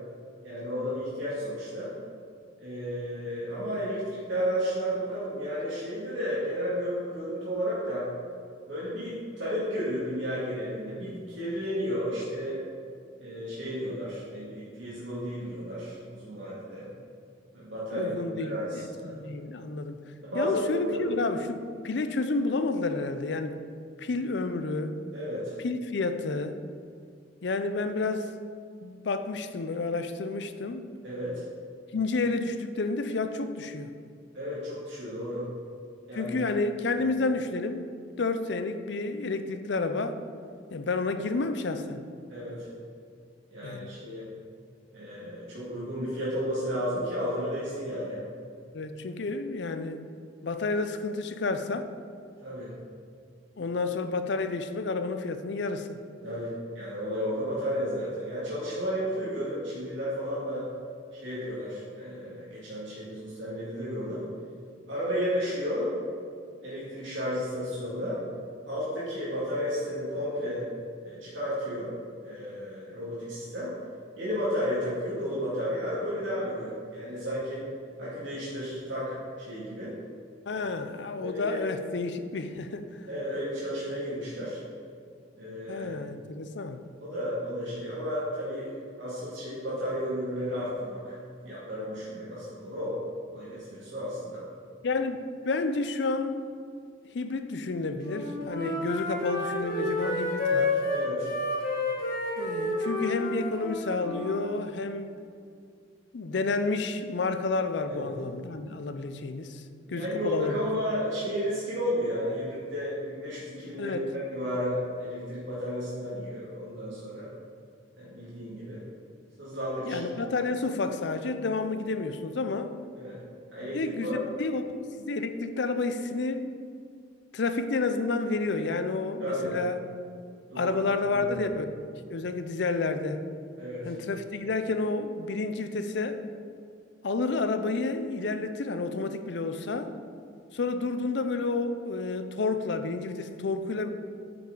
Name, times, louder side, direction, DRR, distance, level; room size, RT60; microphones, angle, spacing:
voice 1, 0.4-1.9 2.6-8.1 8.7-12.6 13.2-16.9 17.5-19.2 20.2-21.1 25.1-25.5 31.0-31.4 34.3-35.5 36.1-36.3 42.3-42.7 43.5-44.3 44.9-48.2 52.4-52.7 56.2-60.7 61.1-64.2 64.9-65.9 66.6-68.2 68.7-70.6 71.0-71.9 72.2-73.7 74.2-77.6 78.0-79.9 80.5-80.6 81.2-81.6 83.1-84.6 85.4-85.9 87.0-91.2 91.4-93.0 93.3-94.4 100.9-101.3 107.9-108.1 109.9-114.0 114.3-117.3 117.9-118.8 119.4-120.1 123.0-123.2 123.5-124.2 129.2-129.5 130.5-130.6 131.1-131.3 133.6-133.9, equal, 90° right, -9 dB, 2.1 m, -33 dB
voice 2, 17.9-20.0 20.3-23.6 24.0-25.0 25.6-26.6 27.4-28.3 28.8-30.9 31.9-33.9 36.1-37.9 38.2-40.2 40.7-42.0 43.6-44.0 48.7-50.0 50.4-51.9 53.6-56.0 80.5-83.0 85.7-86.8 94.8-95.2 95.4-96.5 97.1-100.8 102.4-105.2 106.1-109.6 109.9-110.6 113.8-114.0 119.9-122.7 123.7-124.7 125.0-126.6 127.3-129.8 130.6-131.7 132.1-133.2 133.8-136.2 137.0-139.9 140.5-143.9, left 3 dB, 65° left, 9 dB, 0.5 m, -30 dB
Wind instrument woodwind instrument, 98.0-104.4, left 2 dB, 50° left, 1.8 m, -30 dB
8.8 x 5.9 x 3.9 m, 2.3 s
head